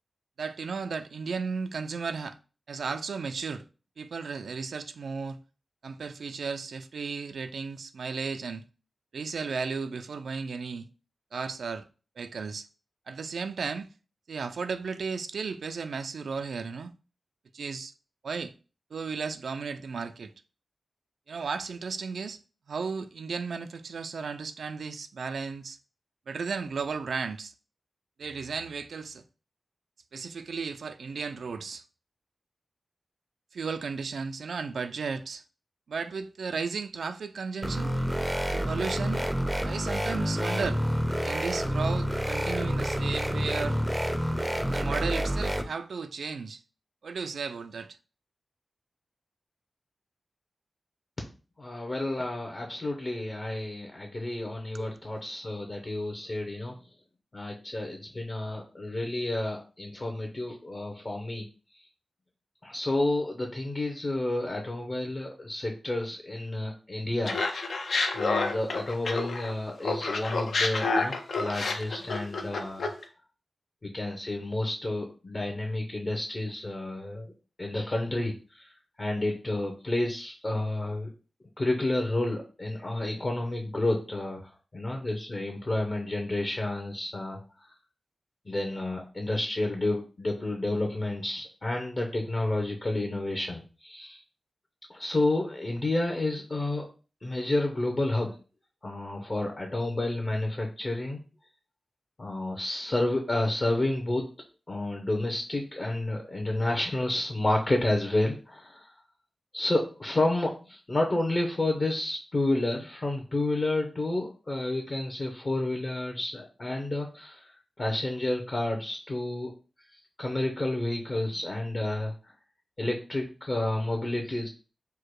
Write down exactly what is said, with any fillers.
That you know that Indian consumer ha- has also matured. People re- research more, compare features, safety ratings, mileage, and resale value before buying any cars or vehicles. At the same time, the affordability still plays a massive role here. You know, which is why two wheelers dominate the market. You know what's interesting is how Indian manufacturers are understand this balance better than global brands. They design vehicles specifically for Indian roads, fuel conditions, you know, and budgets. But with the rising traffic congestion, pollution, I sometimes wonder can this growth continue in the same way or the model itself have to change? What do you say about that? Uh, well, uh, absolutely, I agree on your thoughts uh, that you said. You know, uh, it's uh, it's been uh, really uh, informative uh, for me. So the thing is, uh, automobile sectors in uh, India, uh, the automobile uh, is one of the you know largest and uh, we can say most uh, dynamic industries uh, in the country, and it uh, plays a curricular role in our economic growth. Uh, you know, this uh, employment generations, uh, then uh, industrial de- de- developments, and the technological innovation. So, India is a major global hub uh, for automobile manufacturing, uh, serv- uh, serving both uh, domestic and uh, international s- market as well. So from not only for this two wheeler, from two wheeler to uh, we can say four wheelers and uh, passenger cars to commercial vehicles and uh, electric uh, mobilities.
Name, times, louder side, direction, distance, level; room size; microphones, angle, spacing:
voice 1, 0.4-2.4 2.7-3.6 4.0-5.4 5.8-8.6 9.1-10.9 11.3-11.9 12.2-12.7 13.1-13.9 14.3-16.9 17.5-17.9 18.2-18.5 18.9-20.3 21.3-22.4 22.7-25.8 26.3-27.5 28.2-29.2 30.1-31.8 33.5-35.4 35.9-37.9 38.5-39.3 39.6-40.8 41.2-43.8 44.6-46.6 47.0-48.0 54.7-54.9, right 5 dB, 90° right, 0.3 m, -34 dB
sound 1, 37.6-45.6, equal, 5° right, 0.5 m, -28 dB
voice 2, 51.6-56.7 57.3-61.5 62.6-67.4 68.1-72.9 73.8-77.3 77.6-78.7 79.0-81.1 81.6-87.4 88.5-94.2 94.9-96.9 97.2-98.4 98.8-101.2 102.2-104.3 104.7-108.9 109.5-117.5 117.8-119.5 120.2-122.1 122.8-124.5, left 2 dB, 40° left, 0.8 m, -30 dB
Laughter, 67.3-69.5 69.8-73.0, left 3 dB, 85° left, 0.7 m, -29 dB
4.6 x 2.2 x 4.6 m
wide cardioid pair, 90°, 0 cm